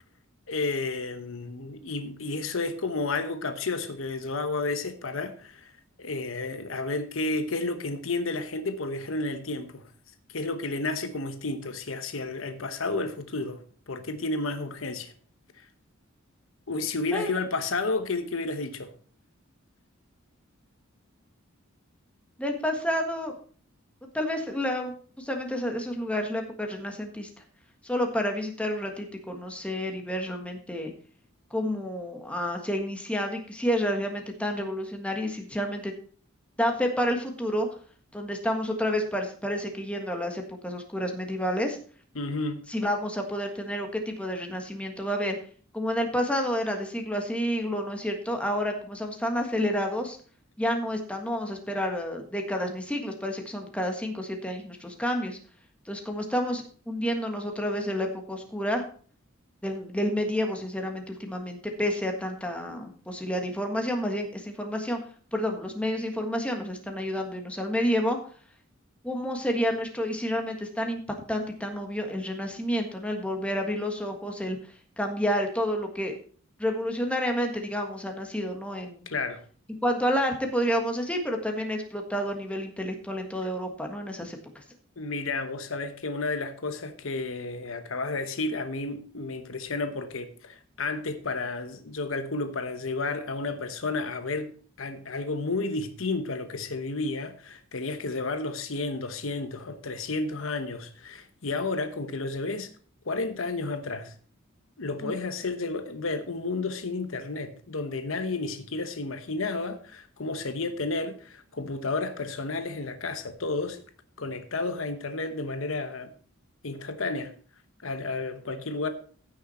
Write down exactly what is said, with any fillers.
Eh, y, y eso es como algo capcioso que yo hago a veces para eh, a ver qué, qué es lo que entiende la gente por viajar en el tiempo, qué es lo que le nace como instinto, si hacia el, el pasado o el futuro, por qué tiene más urgencia. Uy, si hubieras ido al pasado, ¿qué, qué hubieras dicho? Del pasado, tal vez la, justamente esa- esos lugares, la época renacentista, solo para visitar un ratito y conocer y ver realmente cómo ah, se ha iniciado y si es realmente tan revolucionario y si realmente da fe para el futuro, donde estamos otra vez, par- parece que yendo a las épocas oscuras medievales, Ujú. si vamos a poder tener o qué tipo de renacimiento va a haber. Como en el pasado era de siglo a siglo, ¿no es cierto? Ahora, como estamos tan acelerados, ya no está, no vamos a esperar eh, décadas ni siglos, parece que son cada cinco o siete años nuestros cambios. Entonces, como estamos hundiéndonos otra vez en la época oscura del, del medievo, sinceramente, últimamente, pese a tanta posibilidad de información, más bien esta información, perdón, los medios de información nos están ayudando a irnos al medievo. ¿Cómo sería nuestro, y si realmente es tan impactante y tan obvio, el renacimiento, ¿no? El volver a abrir los ojos, el cambiar todo lo que revolucionariamente, digamos, ha nacido, ¿no? En, Claro. en cuanto al arte, podríamos decir, pero también ha explotado a nivel intelectual en toda Europa, ¿no? En esas épocas. Mira, vos sabés que una de las cosas que acabas de decir a mí me impresiona porque antes para, yo calculo, para llevar a una persona a ver a- algo muy distinto a lo que se vivía, tenías que llevarlo cien, doscientos, o trescientos años. Y ahora con que lo lleves cuarenta años atrás, lo podés Mm, hacer lleva- ver un mundo sin internet, donde nadie ni siquiera se imaginaba cómo sería tener computadoras personales en la casa, todos conectados a internet de manera instantánea, a, a cualquier lugar.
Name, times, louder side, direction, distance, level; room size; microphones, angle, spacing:
voice 1, 0.5-5.7 6.0-9.8 10.3-13.6 13.9-15.1 16.7-18.9 42.1-42.6 79.1-79.4 84.2-84.3 85.0-94.5 94.8-102.7 103.0-104.1 104.8-113.8 114.2-116.1 116.6-117.3 117.8-118.9, left 3 dB, 75° left, 1.0 m, -31 dB
voice 2, 22.4-23.3 24.1-27.3 27.8-30.9 31.5-35.9 36.6-37.7 38.1-41.8 42.7-45.4 45.7-50.2 50.6-55.4 55.8-58.8 59.6-65.0 65.3-68.2 69.0-74.6 75.0-76.1 76.6-79.1 79.8-84.6 105.0-105.2, equal, 5° left, 1.6 m, -29 dB
15.5 x 6.2 x 4.3 m
head